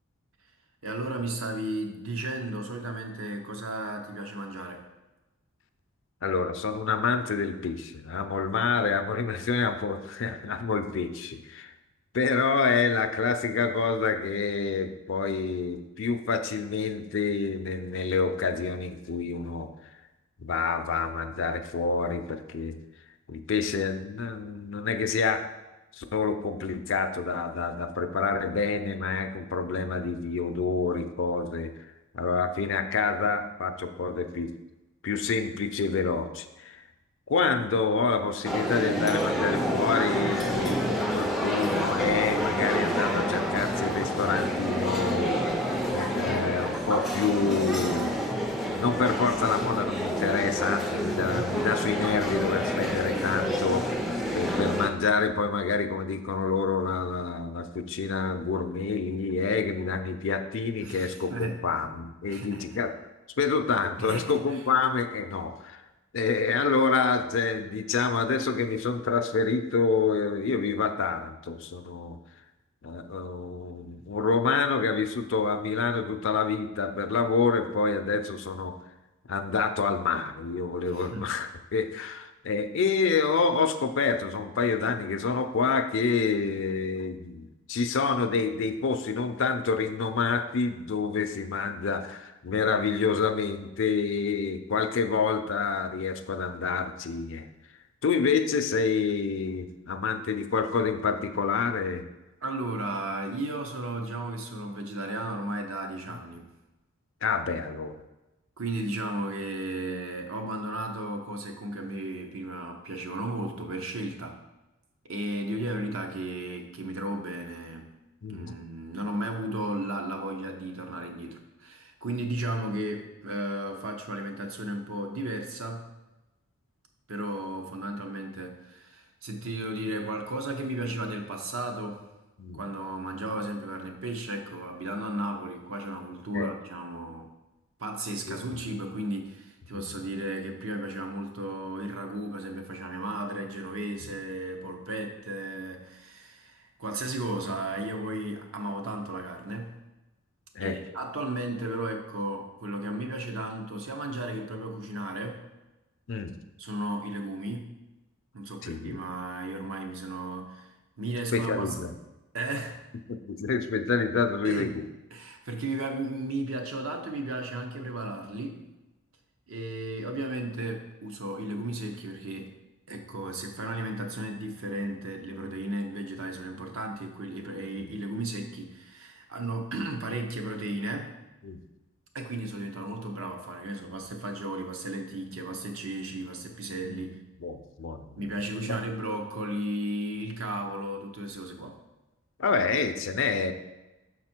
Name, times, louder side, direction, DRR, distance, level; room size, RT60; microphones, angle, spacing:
voice 1, 0.8-4.8 51.3-51.5 60.8-61.6 62.3-62.8 64.0-64.6 81.0-81.3 102.4-106.4 108.6-114.4 115.1-117.9 118.3-125.9 127.1-132.0 132.5-137.2 137.8-149.7 150.6-155.4 156.6-157.7 158.3-160.7 161.0-161.8 162.3-162.8 164.4-164.7 165.1-168.6 169.5-172.5 172.9-181.1 182.1-187.2 188.2-191.8, right 1 dB, 70° right, 3 dB, 0.9 m, -34 dB
voice 2, 6.2-11.7 12.1-19.7 20.4-22.8 23.3-25.5 26.0-31.7 32.1-34.5 35.0-36.8 37.3-45.4 45.9-48.2 48.7-63.0 63.4-65.8 66.1-72.2 72.8-78.7 79.3-97.5 98.0-102.0 107.2-107.9 118.2-118.5 132.4-132.6 136.3-136.5 138.3-138.6 139.7-139.8 150.6-150.8 156.1-156.3 158.6-159.0 161.3-161.9 163.1-164.8 177.8-177.9 181.4-181.6 186.8-187.0 187.4-188.3 188.7-188.8 192.4-193.5, left 5 dB, 60° left, 9 dB, 0.5 m, -28 dB
sound 1, 38.4-54.9, equal, ahead, 0.4 m, -28 dB
6.4 x 4.1 x 4.4 m, 1.0 s
head